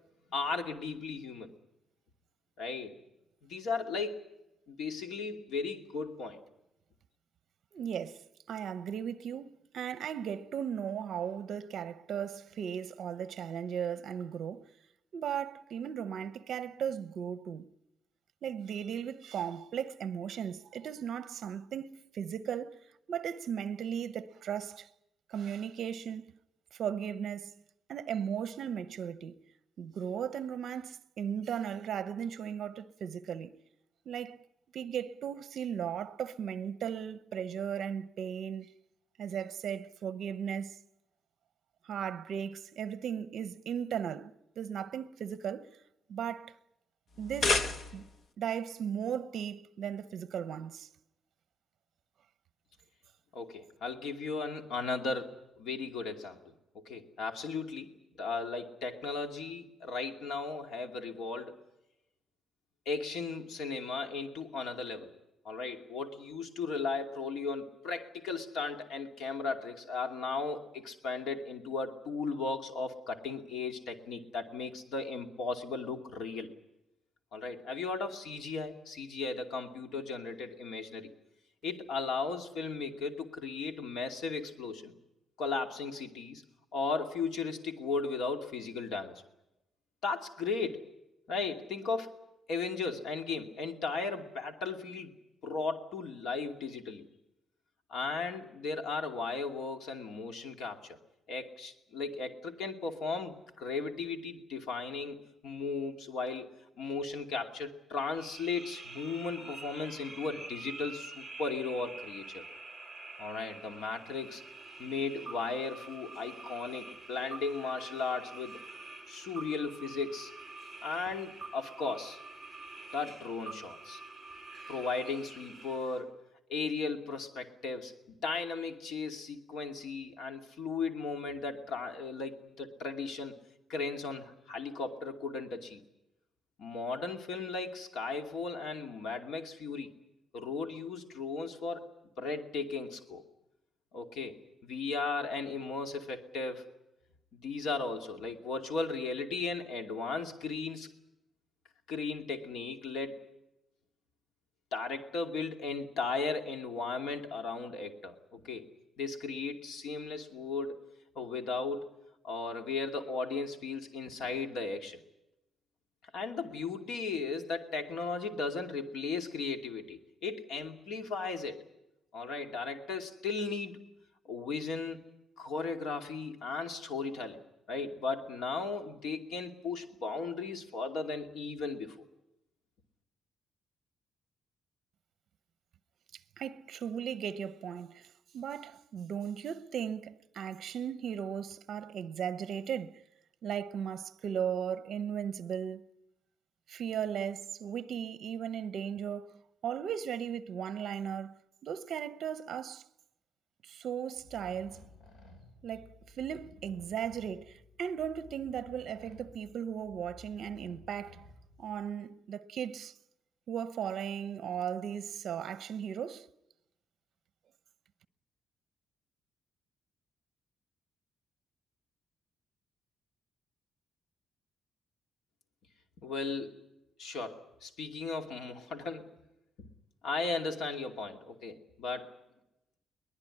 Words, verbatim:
arc deeply human, right? These are like basically very good point. Yes, I agree with you. And I get to know how the characters face all the challenges and grow. But even romantic characters grow too. Like they deal with complex emotions. It is not something physical, but it's mentally the trust, communication, forgiveness, and the emotional maturity. Growth and romance is internal rather than showing out it physically. Like we get to see lot of mental pressure and pain, as I've said, forgiveness, heartbreaks, everything is internal. There's nothing physical, but this dives more deep than the physical ones. Okay, I'll give you an another very good example. Okay, absolutely. Uh, like technology right now have revolved action cinema into another level. All right, what used to rely purely on practical stunt and camera tricks are now expanded into a toolbox of cutting edge technique that makes the impossible look real. All right, have you heard of C G I? C G I, the computer generated imagery. It allows filmmaker to create massive explosion, collapsing cities, or futuristic world without physical damage. That's great, right? Think of Avengers Endgame, entire battlefield brought to life digitally. And there are fireworks and motion capture. Act, like actor can perform gravity defining moves while motion capture translates human performance into a digital superhero or creature. All right, the Matrix made Wire Fu iconic, blending martial arts with surreal physics, and of course, the drone shots, providing sweeper, aerial perspectives, dynamic chase sequency, and fluid movement that tra- uh, like the tradition cranes on helicopter couldn't achieve. Modern film like Skyfall and Mad Max Fury Road use drones for breathtaking scope. Okay, V R and immersive effective. These are also like virtual reality and advanced green screen technique let director build entire environment around actor. Okay, this creates seamless world without or where the audience feels inside the action. And the beauty is that technology doesn't replace creativity, it amplifies it. All right, directors still need vision, choreography, and storytelling, right? But now they can push boundaries further than even before. I truly get your point. But don't you think action heroes are exaggerated? Like muscular, invincible, fearless, witty, even in danger, always ready with one liner. Those characters are s- so styles, like film exaggerate. And don't you think that will affect the people who are watching and impact on the kids who are following all these uh, action heroes? Well, sure. Speaking of modern, I understand your point. Okay, but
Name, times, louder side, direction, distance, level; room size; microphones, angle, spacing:
voice 1, 0.3-1.5 2.6-2.9 3.4-4.3 4.7-6.4 53.3-61.6 62.9-65.1 65.4-76.5 77.3-81.1 81.6-85.0 85.4-86.4 86.7-89.2 90.0-90.8 91.3-92.2 92.5-95.1 95.4-97.0 97.9-101.0 101.3-106.5 106.8-112.4 113.2-114.4 114.8-118.6 119.1-120.3 120.8-122.2 122.9-124.0 124.7-126.2 126.5-133.4 133.7-135.8 136.6-139.9 140.3-143.2 143.9-146.6 147.3-150.9 151.9-153.3 154.7-158.6 159.0-160.8 161.1-161.9 162.2-165.0 166.1-171.6 172.1-173.9 174.2-175.0 175.4-177.4 177.7-182.0 226.0-226.6 227.0-229.1 229.6-229.7 230.0-232.1, left 4 dB, 80° left, 2.6 m, -36 dB
voice 2, 7.7-14.7 15.1-17.7 18.4-22.8 23.1-24.9 25.3-26.3 26.7-27.5 27.9-29.4 29.8-33.6 34.1-34.4 34.7-38.7 39.2-40.8 41.8-45.8 46.1-46.6 47.2-48.0 48.4-50.9 186.1-193.0 193.4-195.9 196.7-202.8 203.6-204.8 205.6-211.3 211.6-212.9 213.5-216.3, right 8 dB, 55° right, 0.8 m, -37 dB
sound 1, 47.1-48.3, left 3 dB, 40° left, 1.2 m, -30 dB
sound 2, 108.2-126.0, right 3 dB, ahead, 6.6 m, -47 dB
sound 3, 204.2-211.9, left 2 dB, 60° left, 6.6 m, -56 dB
22.5 x 19.5 x 9.9 m
cardioid pair, 170°, 0 cm